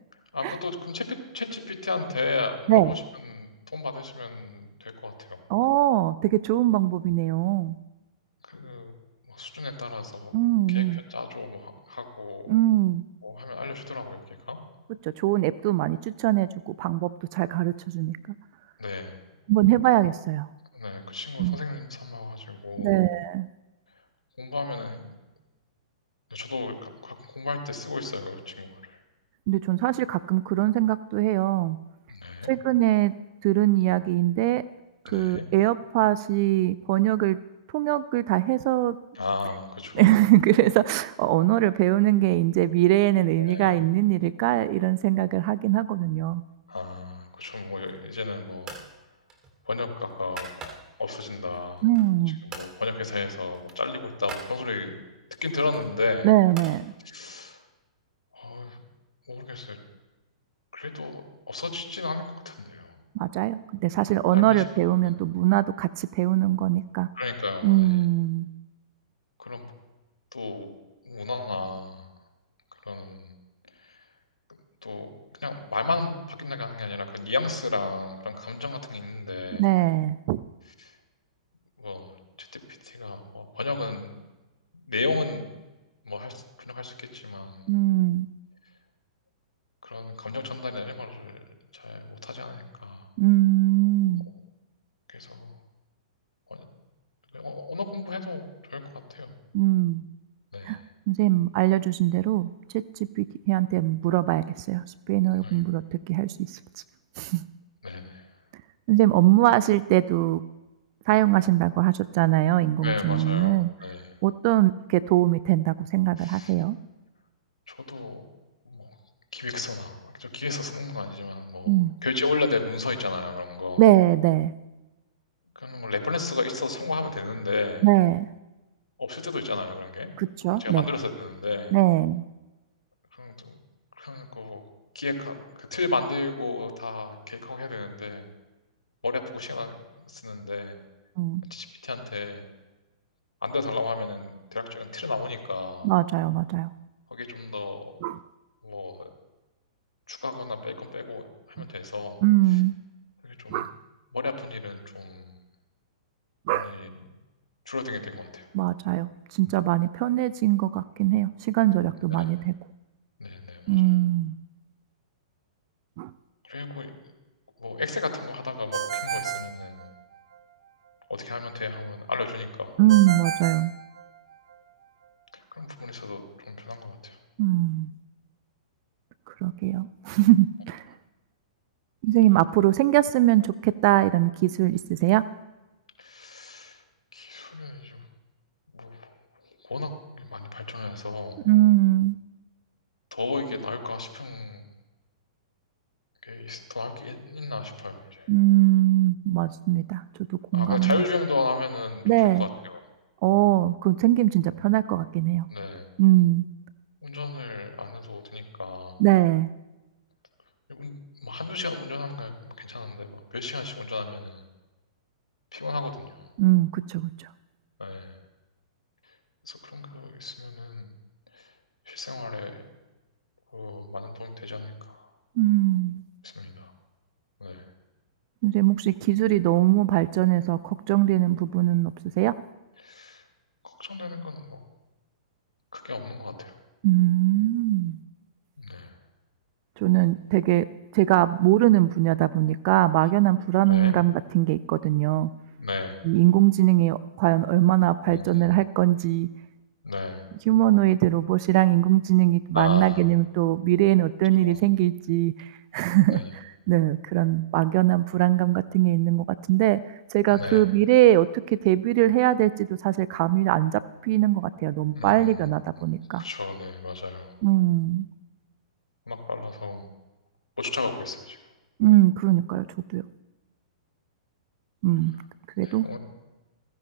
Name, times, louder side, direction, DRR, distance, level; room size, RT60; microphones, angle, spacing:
voice 1, 0.3-5.4 8.5-8.9 9.3-10.4 10.7-12.5 13.2-14.6 18.8-19.2 20.7-22.9 24.4-25.1 26.3-29.0 32.1-32.5 35.1-35.5 39.2-40.1 43.4-43.8 46.7-48.7 49.7-50.5 51.0-51.9 52.4-55.0 55.4-56.3 57.1-57.6 58.3-58.8 59.3-59.8 60.7-61.2 61.5-63.0 64.3-64.7 65.0-65.1 67.1-68.0 69.4-69.6 70.3-70.7 71.0-72.1 72.9-73.3 73.8-74.0 74.8-75.1 75.4-79.6 80.8-80.9 81.8-84.1 84.7-85.5 86.0-87.7 89.8-91.4 91.7-93.1 95.1-95.5 96.5-96.6 97.3-99.3 100.5-100.8 105.3-105.6 107.8-108.3 112.8-114.1 116.2-116.5 117.7-118.2 118.7-119.0 119.3-121.8 122.0-123.8 125.6-127.8 129.0-130.1 130.6-131.7 133.1-133.6 134.0-134.6 134.9-138.3 139.0-140.8 141.5-142.5 143.4-145.9 147.1-147.8 148.6-149.0 150.1-151.2 151.5-152.2 152.5-152.6 153.2-153.7 154.1-155.4 156.5-157.0 157.7-158.5 161.8-162.3 163.2-163.9 166.4-166.9 167.6-169.9 171.1-172.8 175.3-177.2 186.0-186.8 187.1-188.0 188.7-189.1 189.6-191.4 193.1-194.7 196.2-198.3 200.5-202.8 205.5-205.9 207.0-209.0 210.7-214.5 215.5-216.3 217.8-218.2 219.4-220.9 221.3-221.5 221.9-222.6 223.5-225.1 226.2-226.7 227.4-227.7 232.8-233.2 233.6-234.6 235.7-236.6 238.6-238.9 243.6-243.9 245.6-246.0 248.0-248.6 249.8-250.3 252.5-253.0 254.4-254.6 256.1-256.3 260.3-260.6 264.9-265.5 266.2-267.4 269.1-269.9 270.6-271.4 275.6-276.0, left 3 dB, 75° left, 6 dB, 2.0 m, -33 dB
voice 2, 5.5-7.8 10.3-11.0 12.5-13.0 15.0-18.2 19.5-20.5 21.4-21.6 22.8-23.5 29.5-31.8 32.4-33.1 33.4-34.6 35.1-37.4 37.7-39.0 39.9-46.4 51.8-52.4 56.2-56.9 63.1-67.1 67.6-68.5 79.6-80.4 87.7-88.3 93.2-94.3 99.5-100.0 100.6-100.8 101.1-102.5 102.7-102.8 103.2-106.6 107.2-107.4 108.9-110.4 111.1-113.7 114.2-116.8 121.7-121.9 123.8-124.5 127.8-128.3 130.2-130.9 131.7-132.2 141.2-141.4 145.8-146.7 148.0-148.2 151.6-151.7 152.2-152.7 153.5-153.7 156.5-156.8 158.5-162.5 163.7-164.4 166.0-166.1 172.8-173.7 177.4-177.9 179.3-180.8 182.0-185.2 191.5-192.2 198.3-200.0 200.3-201.0 202.1-202.5 203.2-205.5 206.0-206.4 209.0-209.5 216.4-217.3 225.4-226.0 228.4-232.3 236.8-238.0 239.8-240.7 240.9-245.3 246.0-249.3 250.5-259.8 260.1-266.2 267.4-268.1 271.8-273.0 274.8-275.1 275.6-275.9, right 17 dB, 40° right, 18 dB, 0.4 m, -21 dB
sound 1, 47.7-48.2 48.6-48.9 49.3-51.1 51.5-52.2 52.5-52.7 53.1-53.2 53.5-54.5 55.3-56.8, right 3 dB, 20° right, 2.6 m, -43 dB
Ringtone, 168.7-170.4 172.9-174.6, right 9 dB, 55° right, 0.9 m, -32 dB
28.5 x 15.5 x 2.2 m, 1.1 s
figure-of-eight pair, 105°, 3 cm